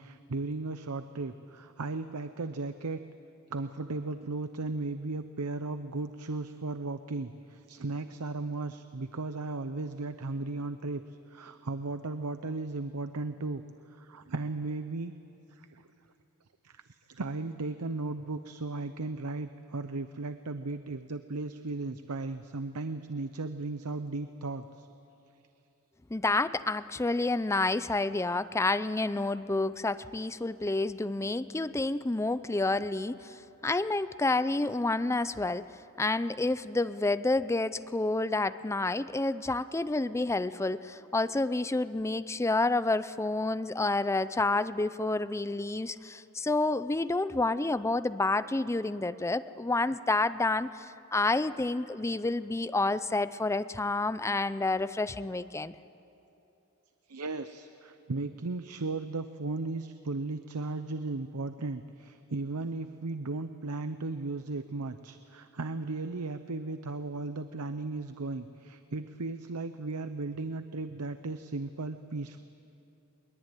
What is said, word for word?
during a short trip. I'll pack a jacket, comfortable clothes, and maybe a pair of good shoes for walking. Snacks are a must because I always get hungry on trips. A water bottle is important too, and maybe I'll take a notebook so I can write or reflect a bit if the place feels inspiring. Sometimes nature brings out deep thoughts. That actually a nice idea. Carrying a notebook, such peaceful place do make you think more clearly. I might carry one as well. And if the weather gets cold at night, a jacket will be helpful. Also, we should make sure our phones are uh, charged before we leave, so we don't worry about the battery during the trip. Once that done, I think we will be all set for a charm and a refreshing weekend. Yes, making sure the phone is fully charged is important, even if we don't plan to use it much. I am really happy with how all the planning is going. It feels like we are building a trip that is simple, peaceful,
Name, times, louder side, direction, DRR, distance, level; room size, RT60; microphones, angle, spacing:
voice 1, 0.0-3.0 3.5-13.6 13.9-15.1 15.5-15.8 16.6-24.9 42.4-42.5 57.1-72.4, right 3 dB, 85° right, 10 dB, 0.8 m, -36 dB
voice 2, 26.1-35.6 36.0-55.7, left 2 dB, 15° left, 14 dB, 0.5 m, -29 dB
22.5 x 21.5 x 9.1 m, 2.9 s
head